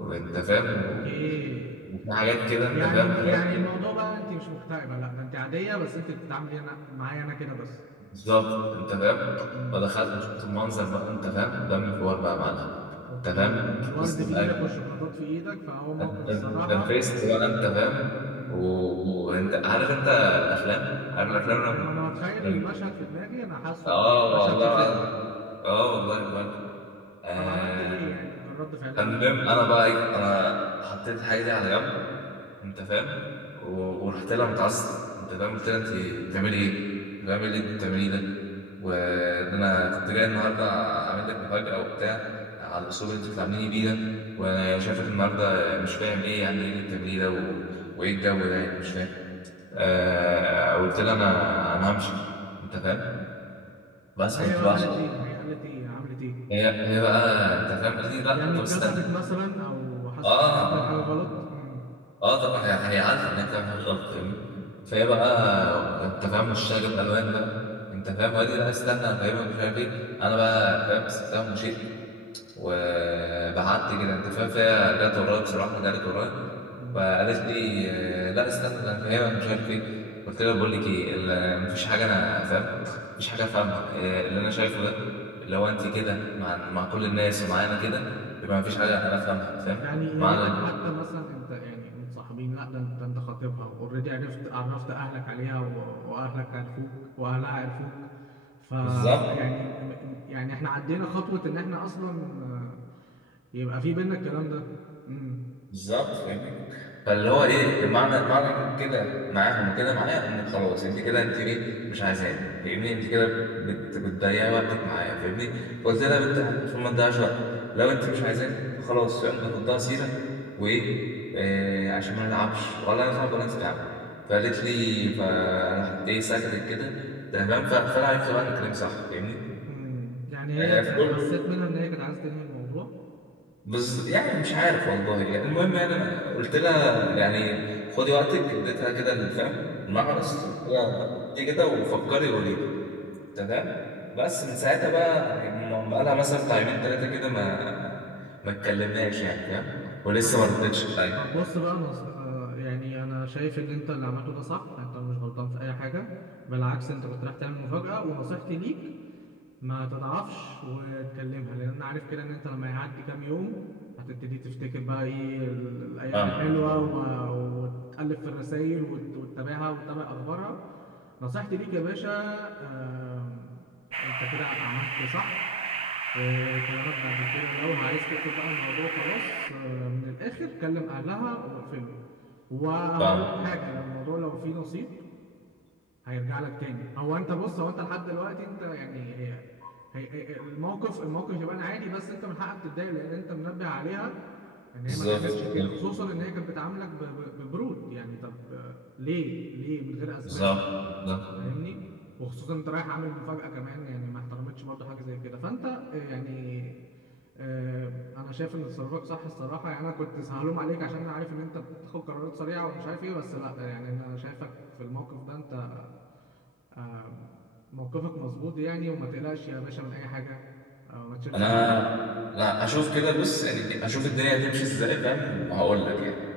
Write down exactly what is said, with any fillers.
أنت فاهم؟ أوكي. وفي حاجات كده أنت فاهم يعني حاجات يعني كده. الموضوع بقى أنتِ مش مكتئبة، لأ ده أنتِ عادية بس أنتِ بتتعاملي أنا معايا أنا كده بس. بالضبط أنت فاهم؟ إمم. فدخلت شُفت المنظر بقى أنت فاهم؟ قدّام الحوار بقى بعدها، أنت أوكي، فاهم؟ الورد في إيدك والشوكولاتات في إيدك، فهو موقف الصراحة اتنرفزت بقى أنت فاهم؟ و إمم. وأنت عارف أنت الأفلام؟ عارف الأفلام أيوه، لمّا أنا متخيّل لم المشهد في دماغي، أنا حاسّه آه مشهد والله تيفال. العظيم، آه والله بجد. طَب عملت إيه آآ يعني، كان رَد فعلك إيه؟ فالمهم أنا بقى إيه، أنا حطيت الحاجة دي على جنب أنت فاهم؟ و ورُحت لها متعصب أنت فاهم؟ قُلت لها: "أنتِ بتعملي إيه؟ أنتِ فاهم إيه اللي أنتِ بتعمليه ده؟ وده أنا كنت جاي النهارده أعمل لِك مفاجأة وبتاع على الأسلوب اللي أنتِ بتعامليني بيه ده، وشايفِك النهارده مش فاهم إيه يعني إيه اللي بتعمليه ده و وإيه الجو ده يعني مش فاهم." آآ قُلت لها: "أنا أنا هامشي." أنت فاهم؟ بس طَب هي كنت بقى بقى قالت إيه، هي قالت إيه، عملت إيه؟ هي هي بقى أنت فاهم قالت لي: "لأ، يعني طَب اتكسفت استني." مثلًا أو حَسِّت إن هي عملت حاجة آه. غلط؟ إمم. آه طبعًا هي هي عارفة إن هي بتعمل حاجة غلط فاهمني؟ فهي بقى أنت فاهم وشّها جاب ألوان بقى أنت فاهم؟ وقالت لي: "لأ استنى هافهمك." مش عارف إيه، أنا بقى فاهم سِبتها ومشيت وبعدت كده أنت فاهم؟ فهي جات ورايا بصراحة جرِت ورايا إمم. فقالت لي: "لأ استنى ده أنا هافهمك." مش عارف إيه، قُلت لها: "باقول لِك إيه ال ما فيش حاجة أنا فاهم؟ ما فيش حاجة أفهمها آآ اللي أنا شايفه ده اللي هو أنتِ كده مع مع كل الناس ومعايا أنا كده، يبقى ما فيش حاجة أنا أفهمها." فاهم؟ يعني يا ريتك معنى حتى مثلًا أنت يعني متصاحبين، لأ ده أنت أنت خاطبها وalready عرفت عرّفت أهلك عليها و وأهلك عرفوك وأهلها عرفوك، بالضبط. فيعني م م يعني إحنا عدّينا خطوة إن إحنا أصلًا يبقى في بيننا الكلام ده. إمم. بالضبط فاهمني؟ فاللي هو إيه، معنى معنى كده معاهم وكده معايا إنِّك خلاص أنتِ كده أنتِ إيه، مش عايزاني فاهمني؟ أنتِ كده بت بتضيّعي وقتِك معايا فاهمني؟ فقُلت لها: "يا بنت المفروض ما نضيّعش وقت، لو أنتِ مش عايزاني فخلاص فاهم، لا نردّها سيرة وإيه، آآ عشان ما نتعبش ولا نتعب ولا أنتِ تتعبي." فقالت لي فراحت إيه، سكتت كده تمام، ف فأنا عرفت بقى إن كلامي صح فاهمني؟ إمم. يعني هي آآ ك فقُلت حسّيت منها إن هي كانت عايزة تنهي الموضوع؟ بالض يعني مش عارف والله، يعني المهم يعني أنا قُلت لها يعني خُدي وقتِك، اديتها كده ال فاهم، المحبس، قُلت لها خدي كده وفكّري وقولي لي، تمام، بس من ساعتها بقى م بقى لها مثلًا بتاع يومين تلاتة كده ما ما اتكلمناش يعني فاهم، ولسه ما طب ردِّتش عليَّ. طب بُص بقى نص آآ يعني أنا شايف إن أنت اللي عملته ده صح، أنت مش غلطان في أي حاجة، بالعكس أنت كنت رايح تعمل مفاجأة، ونصيحتي ليك ما تضعفش وتكلمها، لأن أنا عارف كده إن أنت لمّا يعدّي كام يوم هتبتدي تفتكر بقى إيه ال الأيام فاهمك. الحلوة و وتقلِّب في الرسايل وت وتتابعها وتتابع أخبارها. نصيحتي ليك يا باشا آمم أنت كده عملت صح، وكلامك بعد كده لو عايز تقفل بقى الموضوع خلاص من الآخر كلم أهلها واقفله، وهاقول لك فاهمك. حاجة لو الموضوع لو فيه نصيب هيرجع لك تاني. هو أنت بُص هو أنت لحد دلوقتي أنت يعني هي هي هي الموقف الموقف يبان عادي بس أنت من حقك تتضايق لأن أنت منبه عليها إن هي ما بالضبط، تعملش كده، بالضبط. خصوصًا إن هي كانت بتعاملك ب ب ببرود، يعني طب ليه، ليه من غير أسباب، بالضبط، بالضبط. فاهمني؟ وخصوصًا أنت رايح عامل مفاجأة كمان يعني ما احترمتش برضه حاجة زي كده، فأنت يعني آآ أنا شايف إن تصرفك صح الصراحة، يعني أنا كنت س هالوم عليك عشان أنا عارف إن أنت بتاخد قرارات سريعة ومش عارف إيه، بس لأ يعني أنا شايفك في الموقف ده أنت آمم موقفك مضبوط يعني، وما تقلقش يا باشا من أي حاجة، آآ ما تشيلش هَم. أنا لأ هاشوف كده بُص يعني هاشوف الدنيا هتمشي إزاي فاهم، وهاقول لك يعني.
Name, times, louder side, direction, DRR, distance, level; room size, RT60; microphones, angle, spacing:
voice 1, 0.0-1.1 1.9-3.6 8.1-12.6 13.2-14.5 16.0-18.1 18.5-21.9 22.4-22.6 23.8-25.1 25.6-26.5 27.2-28.1 29.0-31.9 32.6-33.2 33.6-36.8 37.2-38.3 38.8-42.2 42.6-44.0 44.4-47.6 48.0-49.1 49.7-52.1 52.6-53.0 54.2-54.8 56.5-58.9 60.2-61.1 62.2-64.4 64.9-67.5 67.9-69.9 70.2-71.8 72.6-76.3 76.9-79.9 80.3-85.0 85.4-88.0 88.4-89.8 90.2-90.6 98.8-99.2 105.7-120.1 120.6-120.9 121.3-123.8 124.3-126.9 127.3-129.4 130.6-131.2 133.6-142.6 143.4-143.7 144.1-148.0 148.4-149.7 150.0-151.2 166.1-166.8 183.0-183.2 194.9-195.2 195.6-195.7 200.2-201.2 221.3-221.9 222.3-226.1, left 1 dB, 25° left, -4 dB, 4.6 m, -25 dB
voice 2, 1.0-1.8 2.7-7.7 9.5-9.8 13.1-16.9 18.3-18.7 21.3-25.0 27.4-29.3 52.8-53.0 54.3-56.4 58.3-61.8 76.8-77.0 89.7-98.0 98.7-102.8 103.5-104.7 105.1-105.4 115.9-116.2 129.7-132.9 140.0-140.3 140.6-140.9 150.2-150.4 151.2-156.1 156.5-158.8 159.6-163.6 164.0-170.6 171.2-173.6 174.0-175.4 176.1-181.9 182.5-184.9 186.0-189.4 189.9-194.2 194.7-200.5 201.4-201.8 202.2-206.8 207.4-214.5 214.8-215.9 216.8-217.3 217.7-220.4 220.9-221.7, right 2 dB, 85° right, -3 dB, 1.3 m, -32 dB
sound 1, 173.9-179.5, right 6 dB, 30° right, 0.5 m, -31 dB
30.0 x 24.5 x 4.2 m, 2.5 s
head